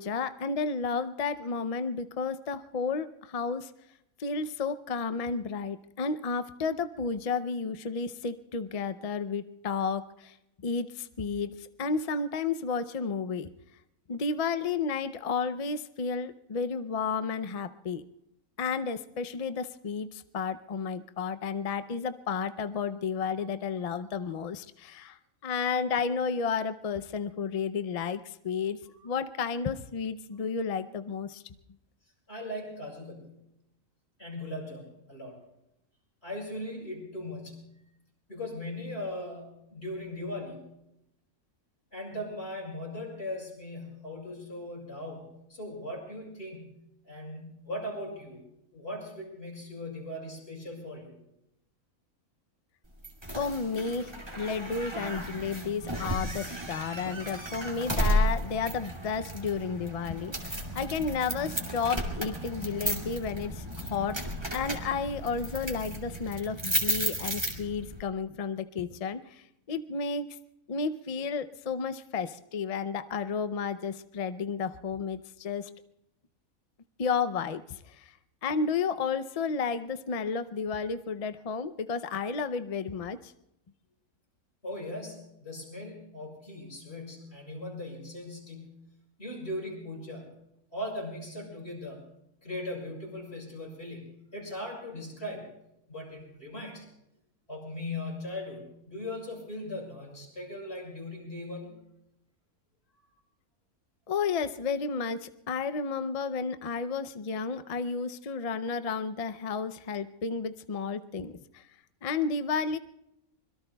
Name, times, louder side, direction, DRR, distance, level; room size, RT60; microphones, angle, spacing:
voice 1, 0.0-3.7 4.2-13.5 14.1-18.0 18.6-31.4 53.3-64.2 64.5-70.4 70.7-75.7 77.0-78.1 78.4-83.3 104.1-111.6 112.0-112.8, left 5 dB, 70° left, 11 dB, 0.3 m, -32 dB
voice 2, 32.3-33.4 34.2-35.4 36.2-37.7 38.3-40.7 41.9-46.8 47.1-48.4 48.7-51.2 84.6-88.9 89.2-90.4 90.7-92.1 92.4-95.5 95.9-96.8 97.5-101.8, left 1 dB, 45° left, -1 dB, 6.1 m, -39 dB
sound 1, 53.0-68.0, equal, 15° right, 2.2 m, -33 dB
25.0 x 22.0 x 2.3 m, 0.81 s
omnidirectional pair, 1.5 m